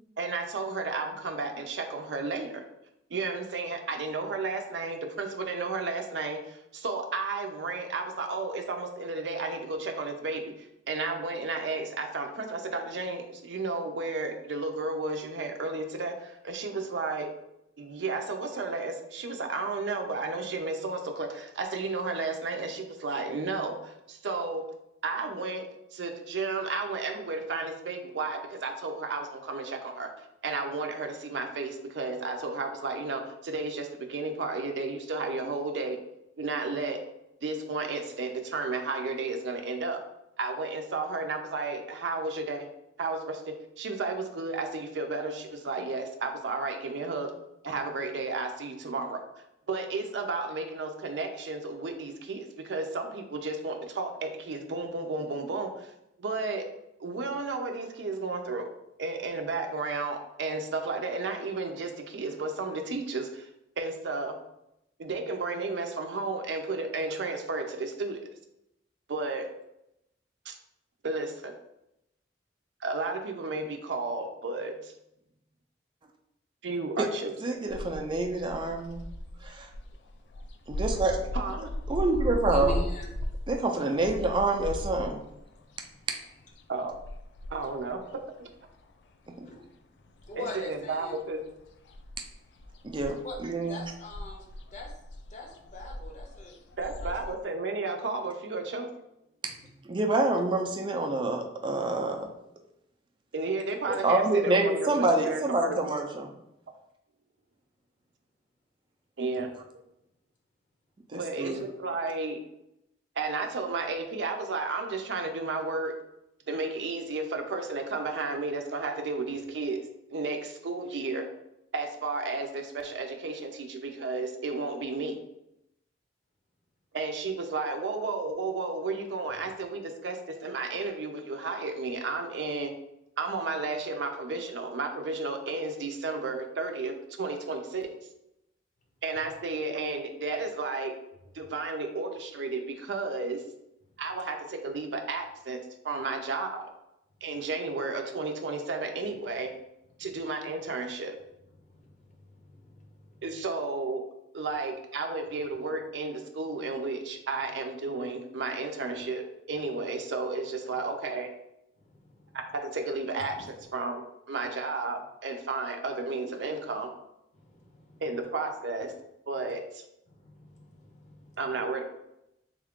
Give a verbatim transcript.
And I told her that I would come back and check on her later. You know what I'm saying? I didn't know her last name. The principal didn't know her last name. So I ran, I was like, oh, it's almost the end of the day. I need to go check on this baby. And I went and I asked, I found the principal. I said, Doctor James, you know where the little girl was you had earlier today? And she was like, yeah. I said, what's her last? She was like, I don't know, but I know she Miss So-and-so class. I said, you know her last name? And she was like, no. So I went to the gym. I went everywhere to find this baby. Why? Because I told her I was going to come and check on her. And I wanted her to see my face because I told her, I was like, you know, today is just the beginning part of your day. You still have your whole day. Do not let this one incident determine how your day is going to end up. I went and saw her and I was like, how was your day? How was the rest of the day? She was like, it was good. I said, you feel better? She was like, yes. I was like, all right, give me a hug and have a great day. I'll see you tomorrow. But it's about making those connections with these kids because some people just want to talk at the kids, boom, boom, boom, boom, boom. But we don't know what these kids going through in, in the background and stuff like that. And not even just the kids, but some of the teachers and stuff. They can bring their mess from home and put it and transfer it to the students. But listen, a lot of people may be called, but few are chosen. Did you get it from the Navy, the Army? Just like, huh? Who you get it from? They come from the Navy, the Army, or something. Oh, I don't know. It's in Bible. Yeah. What, yeah. That's, um, that's, that's Bible. That's, a, that's Bible. Said many are called, but few are chosen. Yeah, but I don't remember seeing that on a. Uh, yeah, they probably have said it. Somebody, somebody commercial. Yeah. That's but it's just like, and I told my A P, I was like, I'm just trying to do my work to make it easier for the person that come behind me that's going to have to deal with these kids next school year as far as their special education teacher, because it won't be me. And she was like, whoa, whoa, whoa, whoa, where you going? I said, we discussed this in my interview when you hired me. I'm in, I'm on my last year of my provisional. My provisional ends December thirtieth, twenty twenty-six. And I said, and that is like divinely orchestrated because I will have to take a leave of absence from my job in January of twenty twenty-seven anyway to do my internship. So, like, I wouldn't be able to work in the school in which I am doing my internship anyway. So it's just like, okay, I have to take a leave of absence from my job and find other means of income in the process, but I'm not worried.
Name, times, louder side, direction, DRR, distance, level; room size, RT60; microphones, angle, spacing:
voice 1, 0.2-2.6 3.1-17.3 17.8-24.6 25.0-30.1 30.4-36.0 36.4-37.0 37.4-40.0 40.4-42.7 43.0-47.3 47.6-49.2 49.7-55.9 56.2-56.7 57.0-58.7 59.0-63.5 63.8-64.4 65.0-68.2 69.1-69.5 70.5-70.6 71.0-71.6 72.8-74.9 76.6-77.3 81.3-81.7 86.7-87.0 87.5-88.0 88.4-88.5 90.4-91.4 96.8-98.9 103.3-105.8 109.2-109.5 111.1-112.4 113.2-115.9 116.5-119.8 120.1-121.3 121.7-125.2 126.9-132.7 133.2-137.9 139.0-140.9 141.3-143.4 144.0-146.7 147.2-149.5 150.0-151.2 153.2-154.0 154.3-161.3 162.3-163.4 163.7-166.9 168.0-168.9 169.3-169.8 171.4-171.8, right 3 dB, 90° right, 5 dB, 0.5 m, -33 dB
voice 2, 77.4-79.0 79.4-79.7 80.7-81.3 81.9-82.8 83.5-85.2 86.1-86.2 89.4-89.5 92.8-93.8 99.8-102.3 103.9-106.4 111.1-111.6, right 2 dB, 30° right, 3 dB, 0.4 m, -27 dB
sound 1, 77.7-89.3 89.6-90.9 91.2-97.3, left 1 dB, 75° left, 0.4 m, -37 dB
voice 3, 82.5-83.3 85.8-86.1 89.4-89.6 90.3-91.2 93.2-93.4 93.6-94.9 95.3-96.5 96.8-97.2 99.5-99.7 129.4-129.5 129.7-129.8 149.1-149.2 150.0-150.1 151.6-153.3 158.9-159.0 161.8-162.4 163.3-163.5 167.3-168.0 170.1-171.4, left 2 dB, 45° left, 1 dB, 0.7 m, -44 dB
3.6 x 2.4 x 3.5 m, 0.83 s
head